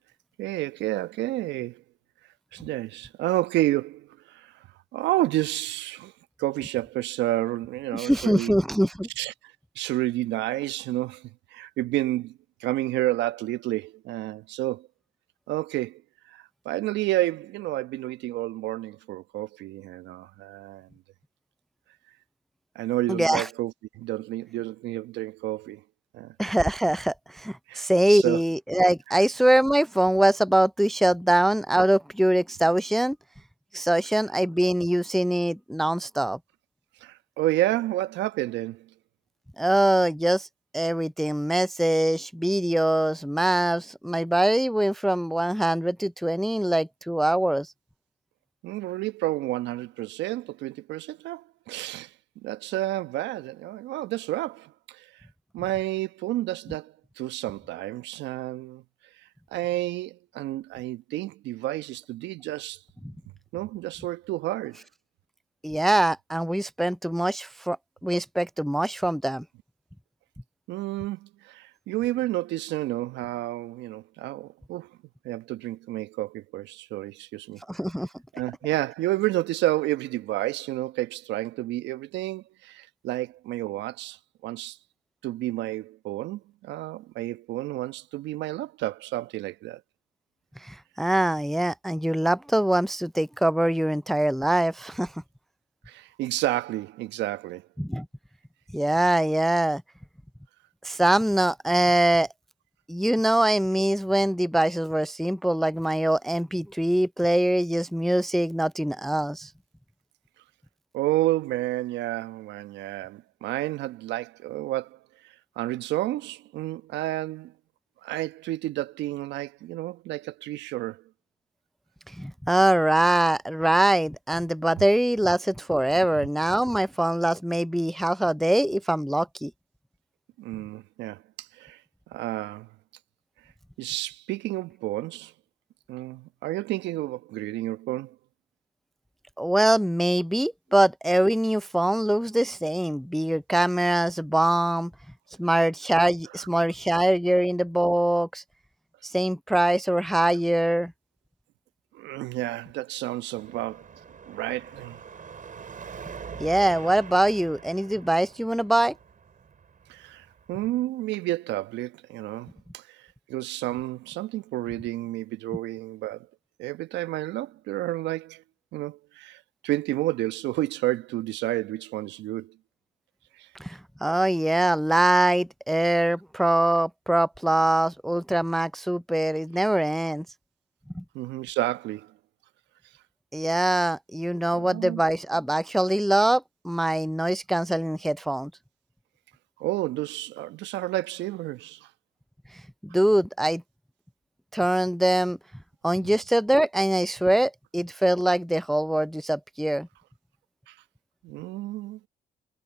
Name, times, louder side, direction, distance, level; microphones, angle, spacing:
voice 1, 0.4-1.8 2.5-4.5 4.9-6.1 6.4-8.6 9.2-9.3 9.7-14.9 15.5-16.0 16.3-20.9 22.7-25.8 26.1-26.3 27.7-28.4 37.0-38.9 48.6-52.1 52.4-55.1 55.5-58.8 59.5-62.8 63.5-64.8 70.7-74.9 75.2-77.6 78.3-84.8 85.2-89.8 95.9-97.7 110.9-115.0 115.2-117.5 118.0-121.0 130.4-131.8 132.1-132.7 133.8-135.3 135.9-138.1 146.3-146.5 151.9-153.9 154.3-155.0 159.9-166.3 166.6-168.4 168.7-172.6 173.4-173.5 181.1-182.1 184.5-185.0 189.6-191.9 196.0-196.1 200.7-200.8 201.2-202.0, right 16 dB, 70° right, 1.2 m, -30 dB
voice 2, 7.9-9.1 23.1-23.5 26.4-33.2 33.7-36.4 39.6-40.5 40.7-47.7 65.6-67.8 68.0-69.4 77.7-78.1 90.6-95.1 97.8-98.1 98.7-99.8 100.8-102.3 102.9-109.5 122.2-129.5 139.4-144.9 145.4-148.4 149.0-150.9 156.4-158.9 173.6-180.2 180.9-181.0 183.3-188.5 192.8-193.6 194.5-195.4 195.8-199.9, right 1 dB, ahead, 0.4 m, -23 dB
Car passing by / Traffic noise roadway noise / Engine, 153.4-160.7, right 6 dB, 45° right, 5.8 m, -44 dB
hypercardioid pair, 55°, 19 cm